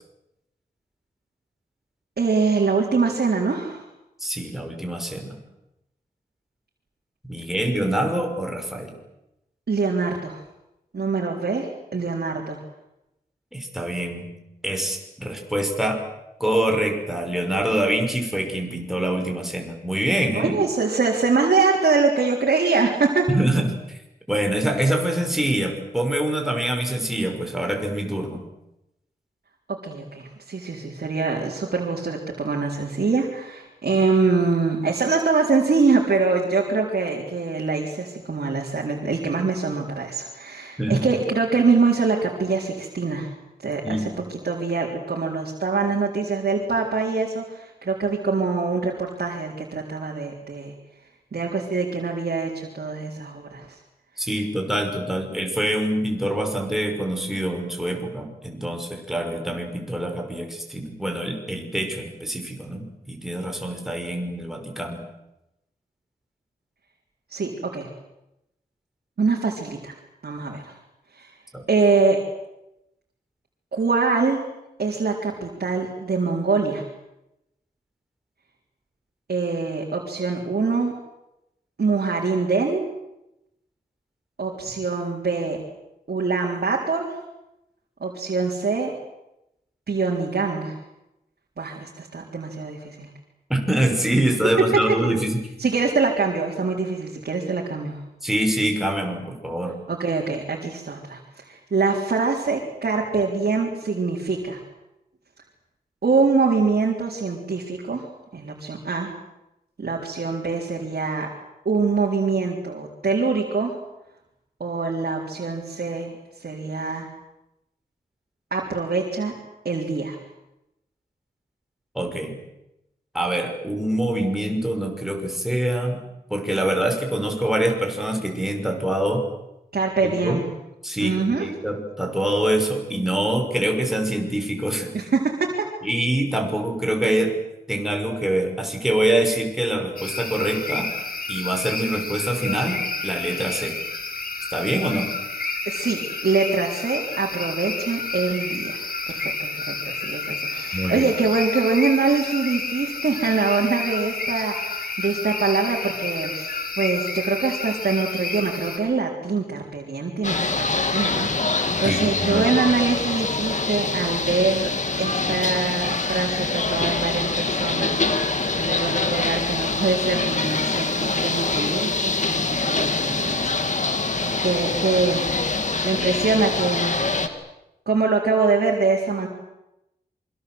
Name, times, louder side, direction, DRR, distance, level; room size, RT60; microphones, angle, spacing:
voice 1, 2.2-3.8 9.7-10.4 10.9-12.6 20.4-23.3 29.7-43.3 43.6-44.0 44.3-50.7 51.3-53.8 67.3-67.9 69.2-69.9 70.2-70.7 71.1-71.3 71.7-72.2 73.7-74.4 74.8-76.8 79.3-80.9 81.8-82.8 84.4-85.6 86.1-87.2 88.0-88.9 89.9-90.8 91.6-93.1 95.0-95.1 95.6-98.0 99.9-104.6 106.0-108.1 108.3-109.1 109.8-111.3 111.7-113.7 114.6-117.1 118.5-119.3 119.6-120.2 129.7-130.5 131.0-131.5 134.9-135.7 145.7-164.7 165.0-168.2 168.5-173.7 174.2-175.3 175.8-177.0 177.9-179.3, right 4 dB, 70° right, -1 dB, 3.8 m, -24 dB
voice 2, 4.2-5.3 7.3-9.0 13.5-14.4 14.6-16.0 16.4-20.5 23.3-24.0 24.3-28.4 40.8-41.1 43.8-44.1 54.2-65.0 71.5-71.6 93.5-95.4 98.2-99.8 121.9-122.4 123.1-126.0 126.3-129.2 130.0-130.4 130.8-134.9 135.8-137.3 137.7-140.9 141.3-143.8 144.5-145.1 150.7-151.1 161.8-162.5, right 1 dB, ahead, 2 dB, 6.0 m, -25 dB
sound 1, 140.0-158.8, left 3 dB, 65° left, 5.4 m, -30 dB
sound 2, 160.2-177.3, left 3 dB, 50° left, 2.6 m, -24 dB
27.0 x 24.0 x 8.0 m, 0.90 s
wide cardioid pair, 100°, 16 cm